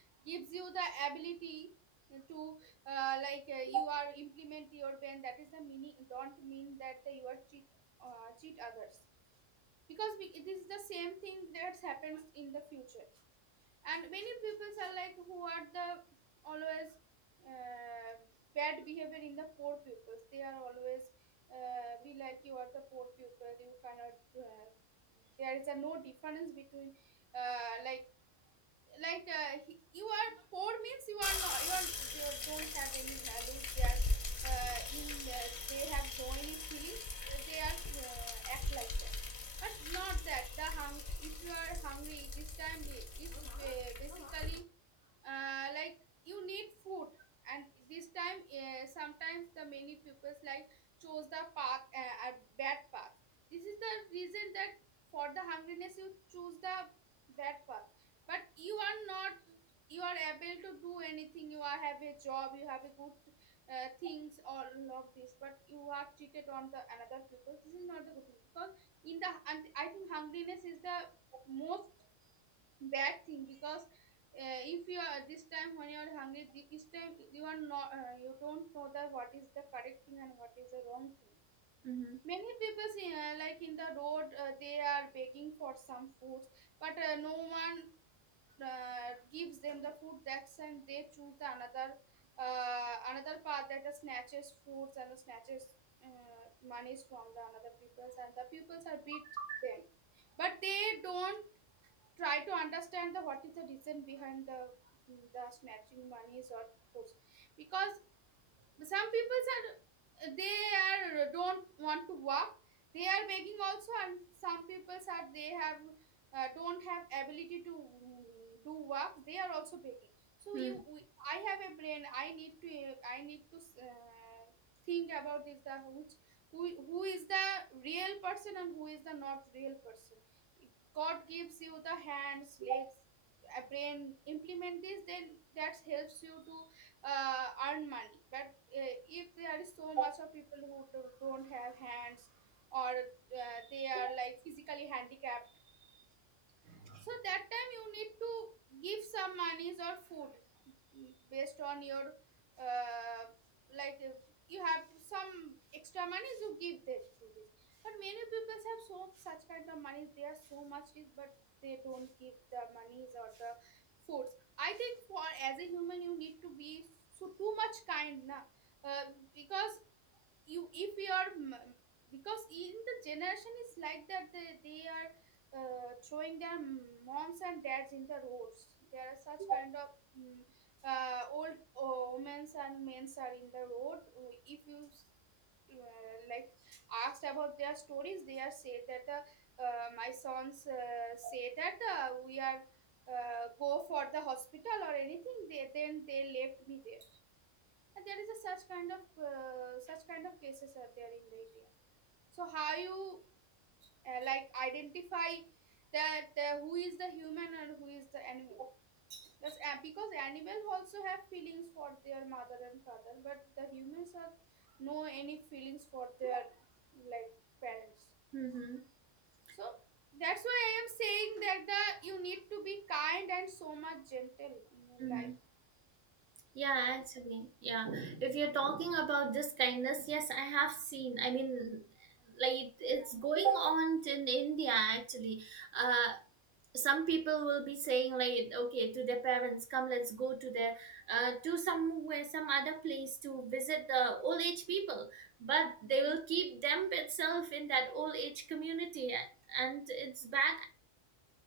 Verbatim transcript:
gives you the ability to uh, like uh, you are implement your pen. That is the meaning. Don't mean that you are cheat uh, cheat others, because we, it is the same thing that happens in the future. And many people are like who are the always uh, bad behavior in the poor pupils. They are always uh, be like you are the poor pupil, you cannot uh, there is a no difference between uh, like like uh, he- you are poor means you are not you, are, you don't have any values. They are uh, in the, they have no any feelings. They are uh, act like that, but not that the hung if you are hungry this time it is uh, basically uh, like you need food. And this time uh, sometimes the many peoples like chose the path uh, a bad path. This is the reason that for the hungriness you choose the bad path. But you are not you are able to do anything. You are have a job, you have a good uh, things, all of this, but you are cheated on the another people. This is not the good thing, because in the and I think hungriness is the most bad thing. Because uh, if you are this time when you are hungry, thi- this time you are not uh, you don't know that what is the correct thing and what is the wrong thing. Mm-hmm. Many people see, uh, like in the road uh, they are begging for some foods, but uh, no one uh, gives them the food. That's time they choose the another uh, another path that uh, snatches foods and snatches uh, monies from the another peoples, and the peoples are beat them. But they don't try to understand the what is the reason behind the the snatching monies or foods. Because some people are they are don't want to work, they are begging also. And some people are they have uh, don't have ability to mm, do work, they are also begging. So you Hmm. we, I have a brain, I need to I need to uh, think about this, the which who, who is the real person and who is the not real person. God gives you the hands, legs, a brain. Implement this, then that helps you to uh, earn money. But uh, if there is so much of people who do, don't have hands, or uh, they are like physically handicapped, so that time you need to give some monies or food mm, based on your uh, like uh, you have some extra monies, you give them through this. But many people have so such kind of monies, they are so much rich, but they don't give the monies or the foods. I think for as a human you need to be so too much kind na. Uh, because you if you are m- because in the generation is like that, they, they are uh, throwing their moms and dads in the roads. There are such kind of mm uh, old uh, women and men are in the road. If you uh, like asked about their stories, they are said that the uh, my sons uh, say that uh, we are uh, go for the hospital or anything, they then they left me there. And there is a such kind of uh, such kind of cases are there in the India. So how you uh, like identify that uh, who is the human and who is the animal? That's, uh, because animals also have feelings for their mother and father, but the humans are no any feelings for their like parents. Mm-hmm. So that's why I am saying that the you need to be kind and so much gentle in your life. Mm-hmm. Yeah, actually, yeah. If you're talking about this kindness, yes, I have seen. I mean, like it's going on in India actually. Uh, some people will be saying like, okay, to their parents, come, let's go to their uh, to somewhere, some other place to visit the old age people, but they will keep them itself in that old age community, and it's bad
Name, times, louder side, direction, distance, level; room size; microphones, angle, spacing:
voice 1, 0.0-1.7 2.1-7.6 8.0-8.9 9.9-13.1 13.8-16.0 16.4-16.9 17.4-18.2 18.5-21.0 21.5-24.7 25.4-26.9 27.3-28.0 28.9-29.6 29.9-44.6 45.2-45.9 46.3-47.1 47.4-50.6 51.0-53.1 53.5-54.7 55.1-56.9 57.3-57.8 58.3-59.6 59.9-63.1 63.4-68.7 69.0-71.1 71.5-71.8 72.8-74.0 74.3-81.1 82.2-87.9 88.6-92.0 92.4-95.6 96.0-99.2 99.6-99.8 100.4-101.4 102.2-104.7 105.1-106.7 106.9-108.0 108.8-109.7 110.2-112.5 112.9-115.9 116.3-120.0 120.5-124.5 124.9-126.1 126.5-130.2 130.6-130.7 130.9-132.8 133.4-142.3 142.7-145.4 145.8-146.1 147.0-150.3 150.9-152.1 152.6-153.3 153.7-154.2 154.5-157.4 157.8-161.3 161.6-163.8 164.1-164.3 164.6-166.9 167.2-168.4 168.8-169.8 170.5-171.8 172.1-175.1 175.5-178.5 178.9-179.9 180.1-180.4 180.8-185.0 185.7-192.6 193.1-197.0 198.0-201.7 202.3-203.2 204.0-205.4 205.9-208.6 209.4-214.3 214.8-216.5 216.9-217.3 217.6-217.9 219.6-219.8 220.1-225.3 226.8-227.0, right 7 dB, 55° right, 0.7 m, -42 dB
sound 1, 31.2-44.6, left 2 dB, 45° left, 0.4 m, -40 dB
voice 2, 81.8-82.2 99.4-99.6 120.5-120.8 132.7-132.8 140.0-140.1 146.7-147.1 179.5-179.6 209.1-209.3 218.3-218.8 225.0-225.4 226.5-231.8 232.3-236.2 236.7-250.6, right 6 dB, 85° right, 1.1 m, -35 dB
2.5 x 2.4 x 3.9 m
omnidirectional pair, 1.3 m